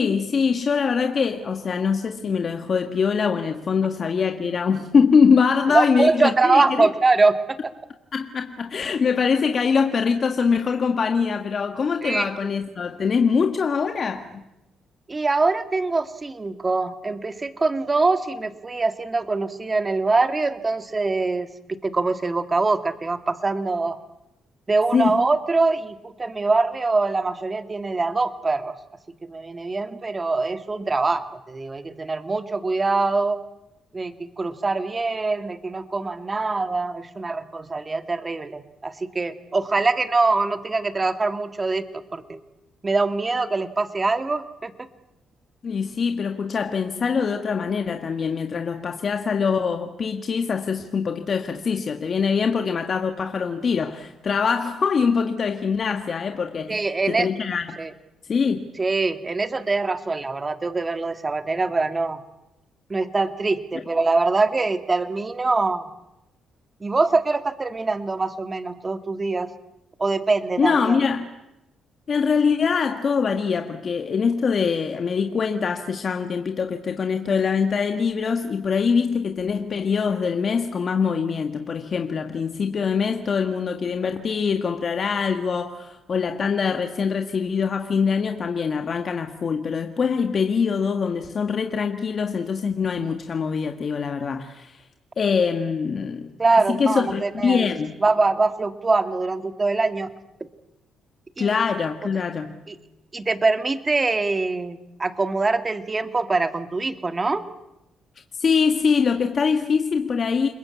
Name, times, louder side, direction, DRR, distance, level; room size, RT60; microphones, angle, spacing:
voice 1, 0.0-6.9 8.1-14.4 24.9-25.2 45.6-57.7 58.3-58.7 70.6-71.3 72.1-94.8 95.2-97.9 101.4-102.6 108.3-110.5, left 6 dB, 45° left, 6 dB, 1.7 m, -23 dB
voice 2, 5.7-7.7 12.0-12.3 15.1-24.0 24.7-28.8 29.3-33.4 33.9-41.8 42.1-42.4 42.8-44.7 56.7-57.3 57.8-57.9 58.8-62.2 62.9-65.9 66.8-69.5 70.0-71.0 96.4-97.7 98.0-100.1 101.4-101.6 102.7-102.8 103.1-107.4, right 3 dB, 25° right, 9 dB, 2.0 m, -23 dB
29.5 x 21.0 x 8.6 m, 0.91 s
cardioid pair, 90°, 0 cm